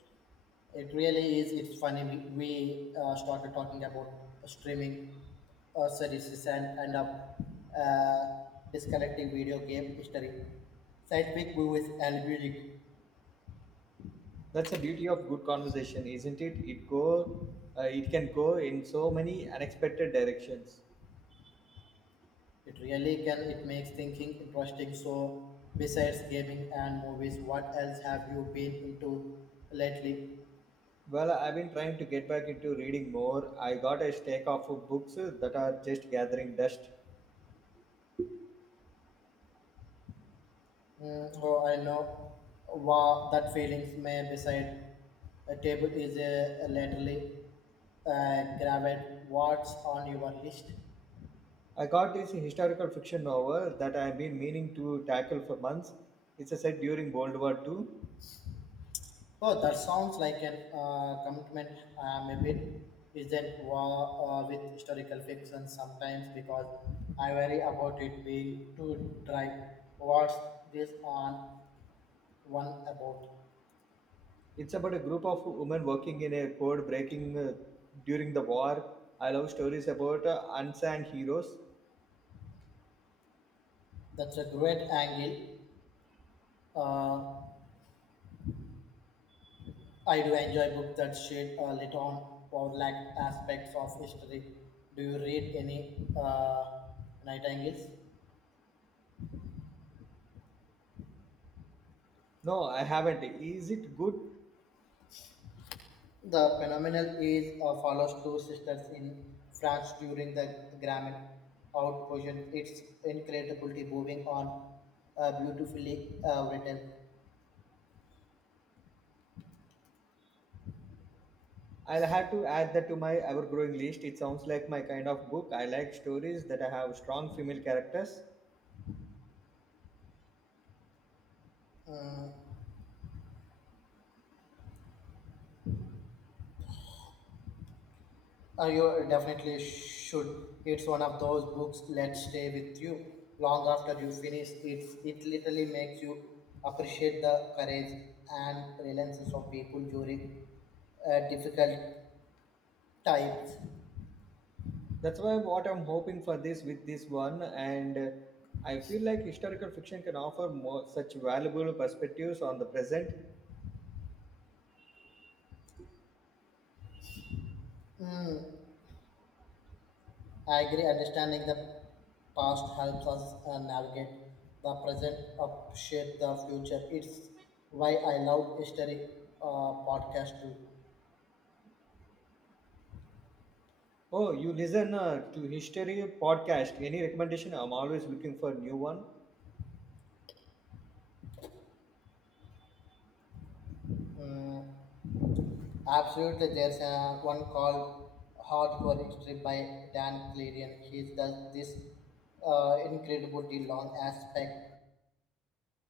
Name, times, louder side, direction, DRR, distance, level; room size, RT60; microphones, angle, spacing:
voice 1, 0.7-4.1 4.4-5.0 5.7-7.1 7.7-8.3 8.7-10.5 11.1-12.6 14.0-14.4 16.5-16.6 19.1-19.2 19.6-19.7 22.8-25.3 25.7-29.2 29.7-30.2 41.0-42.3 42.7-44.7 45.5-47.2 48.0-50.8 51.2-51.3 58.2-58.5 59.4-62.6 63.1-69.5 70.0-70.4 70.7-71.4 72.4-73.1 84.1-85.4 86.7-87.3 88.4-88.5 89.6-89.7 90.1-92.2 92.5-94.4 94.9-96.7 97.2-97.7 99.2-99.6 101.0-101.1 105.1-105.3 105.7-105.8 106.2-109.2 109.6-111.1 111.7-112.7 113.0-114.5 115.2-116.8 128.9-129.0 131.9-132.3 135.6-135.8 136.7-137.1 138.5-140.4 140.6-143.0 143.4-146.2 146.6-147.9 148.3-150.3 151.0-151.8 153.0-153.7 154.0-154.1 154.6-155.0 158.5-158.9 163.9-164.1 167.0-167.5 168.0-168.4 170.5-171.6 172.4-174.1 174.6-177.2 177.7-179.0 179.4-180.6 191.4-191.5 193.8-194.6 195.0-197.9 198.4-201.7 202.4-204.5, left 8 dB, 85° left, 4 dB, 3.0 m, -34 dB
voice 2, 14.5-17.3 17.8-20.6 31.1-36.8 38.2-38.3 51.8-55.9 56.4-57.9 74.6-77.6 77.9-78.9 79.2-81.5 102.4-104.2 121.9-128.2 155.0-158.2 158.6-163.1 165.8-165.9 167.0-167.3 184.1-189.0, right 4 dB, 30° right, 9 dB, 2.1 m, -34 dB
29.0 x 18.5 x 6.1 m, 0.85 s
supercardioid pair, 85°, 0 cm